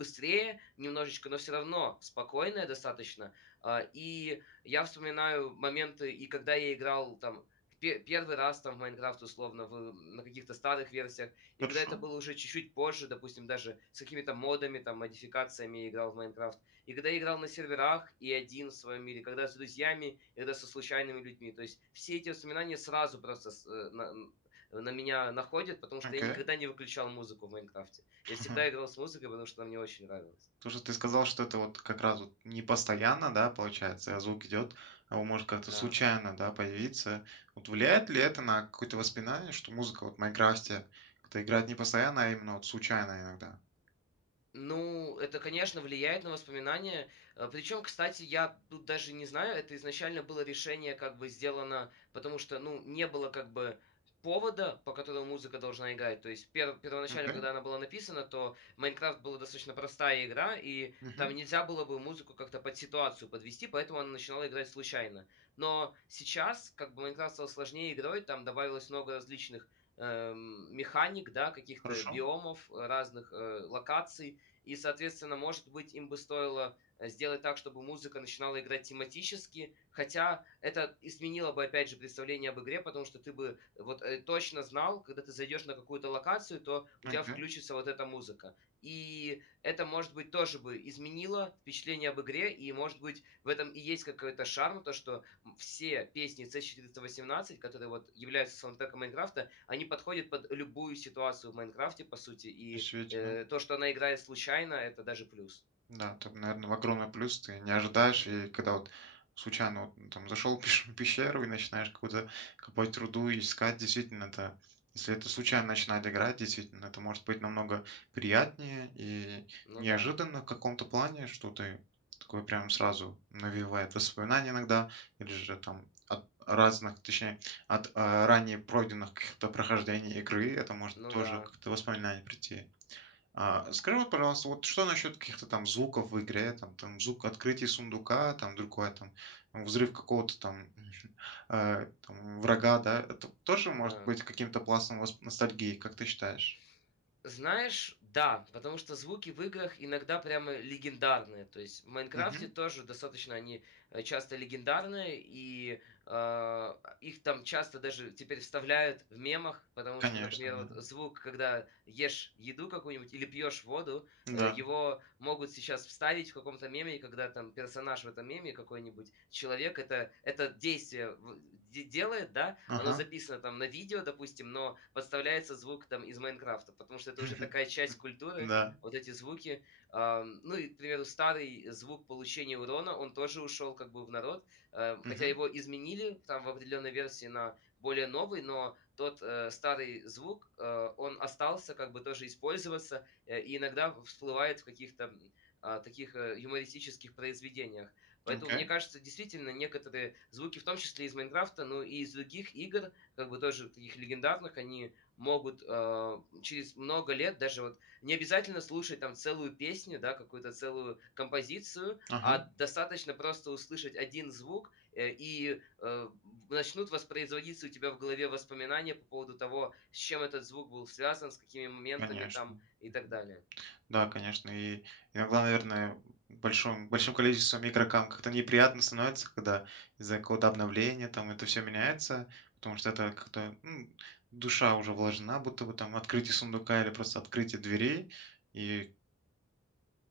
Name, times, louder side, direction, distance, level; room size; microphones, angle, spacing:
voice 1, 0.0-7.4 7.8-16.5 16.9-27.8 28.3-30.3 35.7-35.9 44.5-53.7 54.2-65.2 65.6-69.6 70.0-74.3 74.7-76.7 77.0-79.7 79.9-88.5 88.8-89.4 89.6-102.8 103.1-105.6 119.7-120.1 131.0-131.5 143.8-144.1 147.2-156.8 157.0-164.0 164.3-169.0 169.3-176.6 176.9-178.5 178.9-184.4 184.7-187.5 187.8-188.7 189.0-193.0 193.3-195.3 195.6-197.9 198.3-202.9 203.2-204.9 205.2-214.6 215.0-222.5 222.8-223.4, left 5 dB, 50° left, 0.4 m, -38 dB
voice 2, 26.0-26.4 28.2-28.6 30.6-43.5 57.3-57.4 61.0-61.3 71.8-72.2 87.1-87.4 102.7-103.4 105.9-114.5 115.0-121.8 122.3-125.8 126.1-126.2 126.5-131.4 131.7-132.2 132.5-132.6 132.9-143.1 143.5-146.6 152.3-152.4 160.0-160.7 164.3-164.6 172.7-173.0 177.2-177.5 178.4-178.7 185.0-185.3 198.3-198.6 212.1-212.4 222.0-222.4 223.6-225.9 226.4-238.9, right 4 dB, 55° right, 0.4 m, -34 dB
2.4 x 2.2 x 3.0 m
head